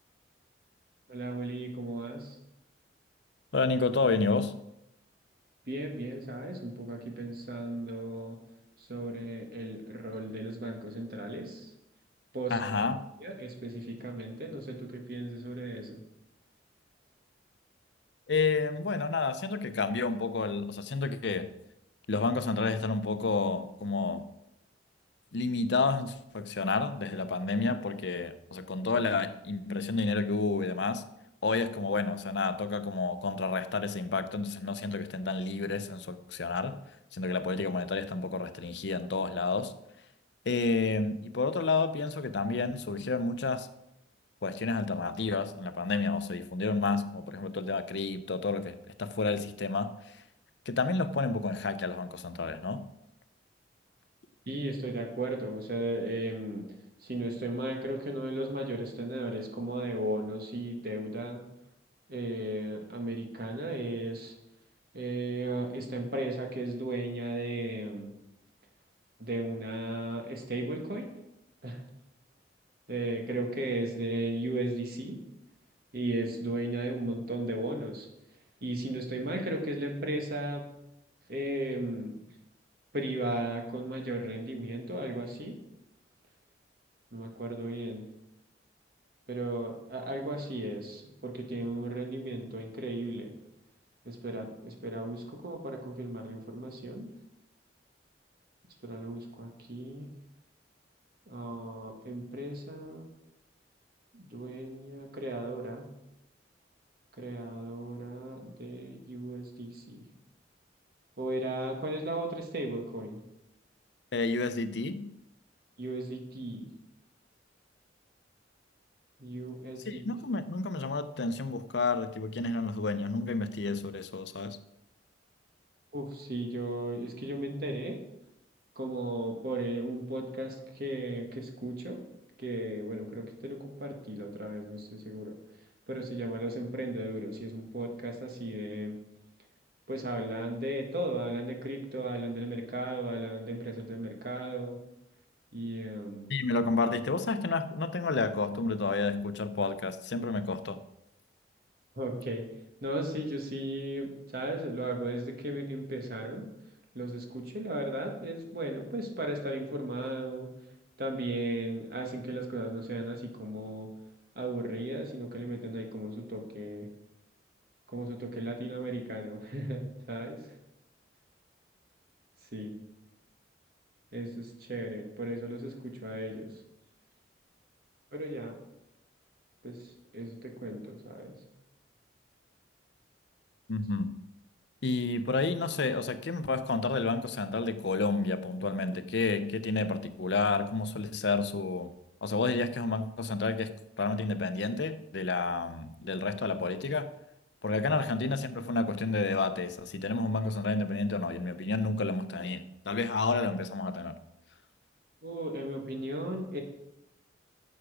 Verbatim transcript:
Hola, Willy, ¿cómo vas? Hola Nico, ¿todo bien y vos? Bien, bien, ¿sabes? Un poco aquí pensando sobre el rol de los bancos centrales post Ajá. específicamente. No sé tú qué piensas sobre eso. Eh, bueno, nada, siento que cambió un poco el, o sea, siento que los bancos centrales están un poco como limitados en su accionar desde la pandemia porque, o sea, con toda la impresión de dinero que hubo y demás, hoy es como, bueno, o sea, nada, toca como contrarrestar ese impacto, entonces no siento que estén tan libres en su accionar, siento que la política monetaria está un poco restringida en todos lados. Eh, y por otro lado, pienso que también surgieron muchas cuestiones alternativas en la pandemia, o se difundieron más, como por ejemplo todo el tema cripto, todo lo que está fuera del sistema, que también los pone un poco en jaque a los bancos centrales, ¿no? Y estoy de acuerdo, o sea, em, si no estoy mal, creo que uno de los mayores tenedores como de bonos y deuda eh, americana es eh, esta empresa que es dueña de, de una stablecoin. Eh, creo que es de U S D C y es dueña de un montón de bonos. Y si no estoy mal, creo que es la empresa em, privada con mayor rendimiento, algo así. No me acuerdo bien, pero a- algo así es, porque tiene un rendimiento increíble. Espera, espera, busco como para confirmar la información. Espera, lo busco aquí. Ah, empresa, dueña, creadora. Creadora de U S D C. O era, ¿cuál es la otra stablecoin? Eh, U S D T. U S D T. Sí, nunca U S D T. me, nunca me llamó la atención buscar tipo quiénes eran los dueños, nunca investigué sobre eso, ¿sabes? Uf, sí, yo, es que yo me enteré como por eh, un podcast que, que escucho, que bueno, creo que te lo compartí la otra vez, no estoy seguro, pero se llama Los Emprendedores y es un podcast así de, pues hablan de todo, hablan de cripto, hablan del mercado, hablan de empresas del mercado y... em, Sí, me lo compartiste. Vos sabés que no, no tengo la costumbre todavía de escuchar podcasts, siempre me costó. Ok, no, sí, yo sí, ¿sabes? Lo hago desde que me empezaron, los escucho y la verdad es bueno, pues para estar informado, también hacen que las cosas no sean así como aburridas, sino que le meten ahí como su toque, como su toque latinoamericano, ¿sabes? Sí, eso es chévere, por eso los escucho a ellos. Pero ya, pues eso te cuento, ¿sabes? Ujú. Y por ahí, no sé, o sea, ¿qué me podés contar del Banco Central de Colombia puntualmente? ¿Qué, qué tiene de particular? ¿Cómo suele ser su... O sea, ¿vos dirías que es un banco central que es realmente independiente de la, del resto de la política? Porque acá en Argentina siempre fue una cuestión de debate esa, si tenemos un banco central independiente o no, y en mi opinión nunca lo hemos tenido. Tal vez ahora lo empezamos a tener. Uh, en mi opinión,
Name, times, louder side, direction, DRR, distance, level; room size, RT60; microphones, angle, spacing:
voice 1, 1.1-2.4 5.6-8.4 8.8-11.7 12.3-12.8 13.2-16.0 54.5-56.6 57.0-61.4 62.1-64.3 64.9-68.1 69.2-71.1 71.6-71.8 72.9-75.2 75.9-78.1 78.6-80.7 81.3-82.2 82.9-85.6 87.1-88.1 89.3-93.3 94.0-97.1 98.8-100.1 101.3-103.1 104.1-105.9 107.2-110.1 111.2-113.2 115.8-116.7 119.2-120.4 125.9-128.0 128.7-132.0 132.4-135.3 135.9-139.0 139.9-144.8 145.5-146.3 151.9-152.5 152.8-156.5 156.9-160.5 161.0-163.9 164.3-166.9 167.9-169.8 170.1-170.5 172.5-172.7 174.1-176.5 178.1-178.5 179.6-181.4 205.2-206.6, right 1 dB, 55° right, 3 dB, 1.6 m, -36 dB
voice 2, 3.5-4.6 12.5-13.0 18.3-21.5 22.1-24.3 25.3-31.0 31.4-36.8 37.1-39.7 40.5-43.7 44.4-49.9 50.7-52.9 114.1-115.1 119.9-124.6 146.3-150.8 183.7-184.2 184.8-191.9 192.2-193.7 194.0-197.1 197.6-204.2, left 3 dB, 70° left, 11 dB, 0.6 m, -30 dB
9.5 x 7.3 x 5.0 m, 0.83 s
head